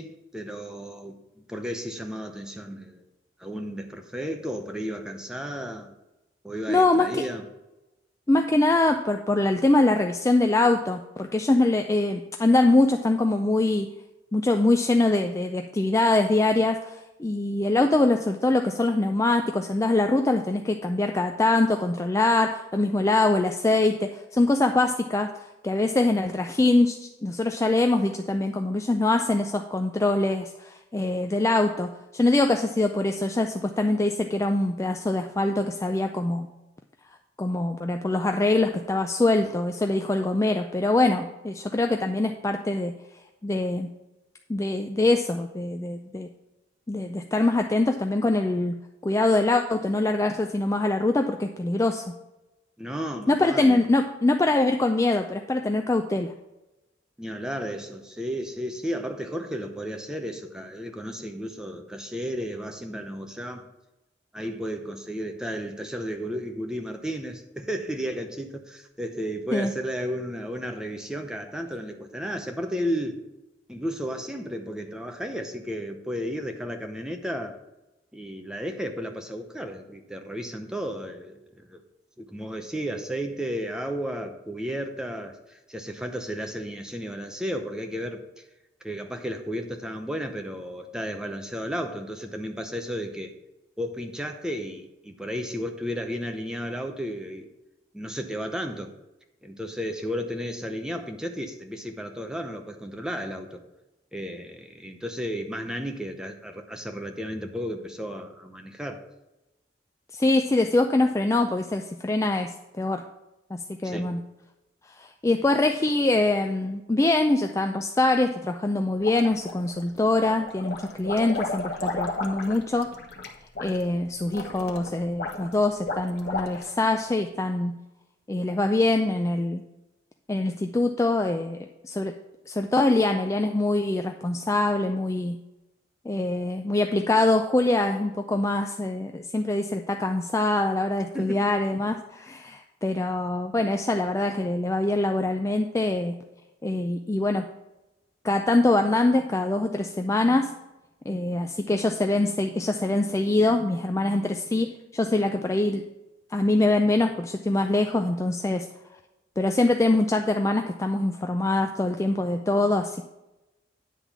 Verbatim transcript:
pero ¿por qué decís llamado de atención? ¿Algún desperfecto? ¿O por ahí iba cansada? ¿O iba No, más que, distraída? más que nada por, por la- el tema de la revisión del auto, porque ellos no le, eh, andan mucho, están como muy, mucho, muy llenos de, de- de actividades diarias. Y el auto, bueno, sobre todo lo que son los neumáticos, si andás en la ruta, los tenés que cambiar cada tanto, controlar, lo mismo el agua, el aceite, son cosas básicas que a veces en el trajín, nosotros ya le hemos dicho también, como que ellos no hacen esos controles eh, del auto. Yo no digo que haya sido por eso, ella supuestamente dice que era un pedazo de asfalto que se había como como por, por los arreglos que estaba suelto, eso le dijo el gomero, pero bueno, eh, yo creo que también es parte de, de, de- de eso, de, de- de- de- de estar más atentos también con el cuidado del auto, no largarse sino más a la ruta porque es peligroso. No, No más para tener, vale. no, no para vivir con miedo, pero es para tener cautela. Ni hablar de eso. Sí, sí, sí. Aparte Jorge lo podría hacer eso. ca- Él conoce incluso talleres, va siempre a Nogoyá. Ahí puede conseguir, está el taller de Gurí Gurí Martínez, diría Cachito. Este, y puede Sí. hacerle alguna una revisión cada tanto, no le cuesta nada. Si aparte él incluso va siempre porque trabaja ahí, así que puede ir, dejar la camioneta y la deja y después la pasa a buscar. Y te revisan todo. eh, Como vos decís, aceite, agua, cubiertas, si hace falta se le hace alineación y balanceo, porque hay que ver que capaz que las cubiertas estaban buenas, pero está desbalanceado el auto. Entonces también pasa eso de que vos pinchaste y, y por ahí si vos estuvieras bien alineado el auto y, y no se te va tanto. Entonces, si vos lo tenés desalineado, pinchaste y se te empieza a ir para todos lados, no lo puedes controlar el auto. Eh, entonces, más Nani que hace relativamente poco que empezó a, a manejar. Sí, sí, decimos que no frenó, porque dice que si frena es peor. Así que Sí. bueno. Y después Regi, eh, bien, ella está en Rosario, está trabajando muy bien en su consultora, tiene muchos clientes, siempre está trabajando mucho. Eh, sus hijos, eh, los dos, están, van a La Salle y están, eh, les va bien en el, en el instituto. Eh, sobre, sobre todo Eliane, Eliane es muy responsable, muy, eh, muy aplicado. Julia es un poco más, eh, siempre dice que está cansada a la hora de estudiar y demás. Pero bueno, ella la verdad que le, le va bien laboralmente eh, y bueno, cada tanto va Hernández, cada dos o tres semanas, eh, así que ellos se ven, se- ellas se ven seguido, mis hermanas entre sí, yo soy la que por ahí a mí me ven menos porque yo estoy más lejos, entonces, pero siempre tenemos un chat de hermanas que estamos informadas todo el tiempo de todo, así.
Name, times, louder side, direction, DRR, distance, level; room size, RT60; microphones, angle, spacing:
voice 1, 0.0-3.0 3.4-5.9 6.4-7.4 52.8-53.8 57.2-63.7 64.3-73.2 73.7-77.6 78.1-81.8 82.2-88.2 88.8-93.4 93.8-97.5 97.9-98.9 99.4-103.6 104.1-109.0 113.8-114.1 141.1-141.4, equal, 5° right, 4 dB, 0.7 m, -33 dB
voice 2, 6.7-7.2 8.3-13.9 14.3-36.5 37.4-42.9 43.4-43.9 44.5-46.3 46.9-48.8 49.0-52.0 53.3-56.3 69.5-69.7 110.1-113.0 113.5-114.2 115.0-122.9 123.6-127.7 128.3-129.6 130.3-131.6 131.8-132.1 132.5-135.4 136.1-146.1 146.6-147.4 148.2-150.5 151.1-155.8 156.3-158.7 159.4-163.1, left 2 dB, 15° left, 5 dB, 0.3 m, -23 dB
sound 1, 119.0-119.8 120.2-126.9, left 2 dB, 60° left, 1.2 m, -33 dB
9.9 x 3.6 x 7.1 m, 0.99 s
head